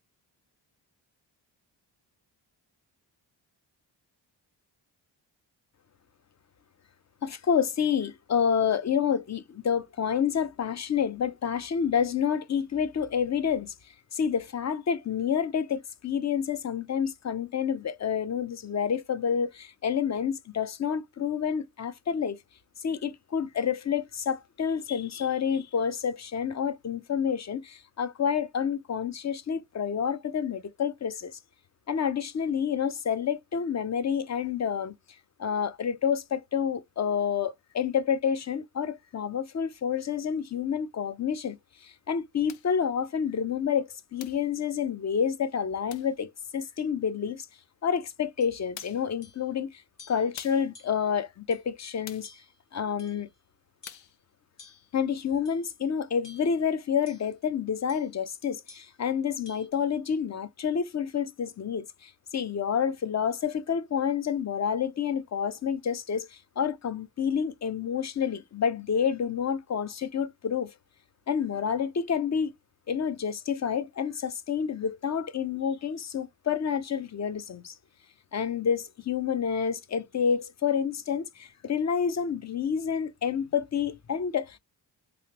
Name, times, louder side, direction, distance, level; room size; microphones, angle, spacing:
voice 1, 7.2-13.7 14.1-22.4 22.8-31.3 31.9-34.9 35.4-41.6 41.8-47.5 47.8-49.8 50.1-52.3 52.7-53.3 54.9-70.7 71.3-72.5 72.9-77.7 78.3-84.6, left 7 dB, 40° left, 0.5 m, -29 dB
sound 1, 42.5-42.8 44.2-44.5 45.9-46.2 48.0-48.1 48.8-49.1 50.4-50.7 52.1-52.4 53.9-54.2, left 10 dB, 90° left, 0.6 m, -46 dB
sound 2, 48.4-48.6 49.2-49.5 50.0-50.4 50.7-51.1 51.5-51.6 52.2-52.6 53.0-53.4 53.8-54.1 54.6-54.9 55.4-55.7 56.2-56.6 57.1-57.3 57.9-58.1 58.7-59.0 59.4-59.7, left 3 dB, 65° left, 1.4 m, -52 dB
3.2 x 2.9 x 2.8 m
cardioid pair, 65°, 45 cm